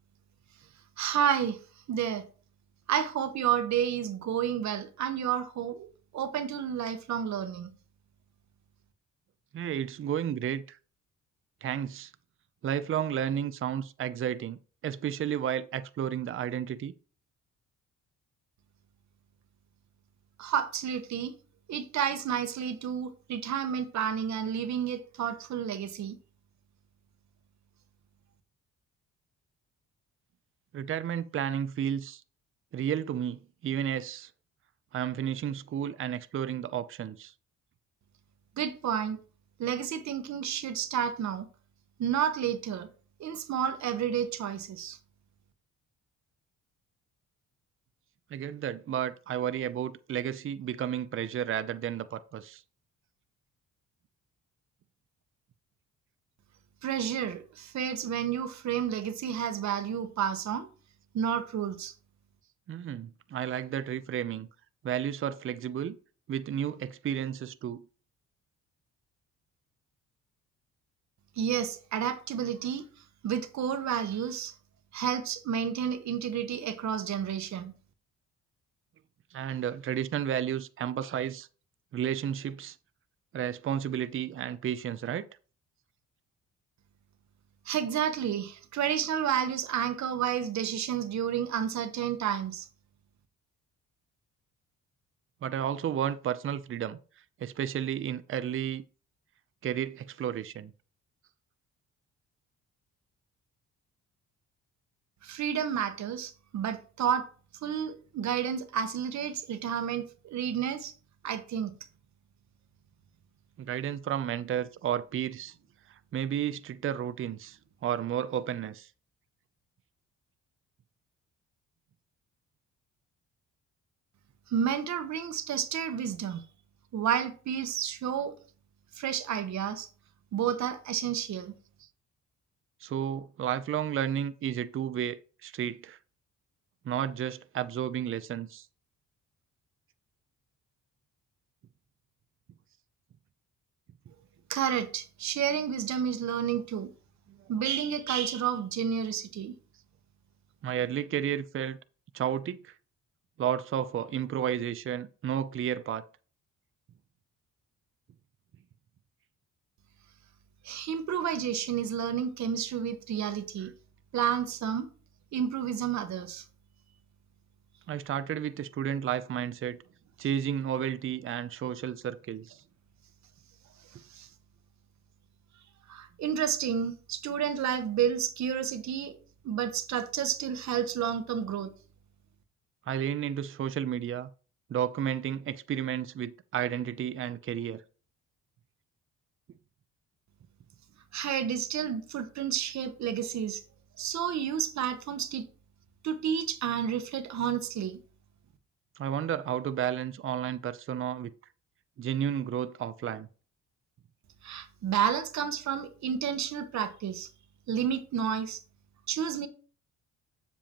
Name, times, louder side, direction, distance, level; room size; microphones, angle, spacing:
voice 1, 1.0-1.6 1.9-2.3 2.9-5.9 6.1-7.7 20.4-21.3 21.7-26.2 38.6-39.2 39.6-41.5 42.0-42.9 43.2-45.0 56.8-60.7 61.1-61.9 71.4-72.9 73.2-74.5 74.9-77.7 87.7-92.7 105.2-107.3 107.6-110.9 111.2-111.7 124.5-126.4 126.9-128.3 129.0-129.9 130.3-131.5 144.5-146.9 147.5-149.5 160.6-163.7 164.1-164.9 165.3-166.4 174.1-174.3 175.9-179.2 179.4-181.7 191.1-193.6 194.0-195.5 196.0-198.0 204.4-207.3 207.7-208.6 209.1-209.5, right 9 dB, 65° right, 1.1 m, -30 dB
voice 2, 9.5-10.8 11.6-12.1 12.6-16.9 30.7-32.2 32.7-34.3 34.9-37.3 48.3-52.6 62.7-64.5 64.8-65.9 66.3-67.8 79.3-81.5 81.9-82.8 83.3-85.2 95.4-97.0 97.4-98.8 99.6-100.7 113.6-115.5 116.1-118.9 132.8-136.0 136.8-138.7 147.5-147.6 150.6-151.8 152.1-152.7 153.4-156.0 163.6-163.7 167.9-169.8 170.2-172.6 182.9-184.3 184.7-187.8 199.0-201.3 202.0-203.3, right 10 dB, 45° right, 0.5 m, -32 dB
7.5 x 7.0 x 2.9 m
cardioid pair, 90°, 30 cm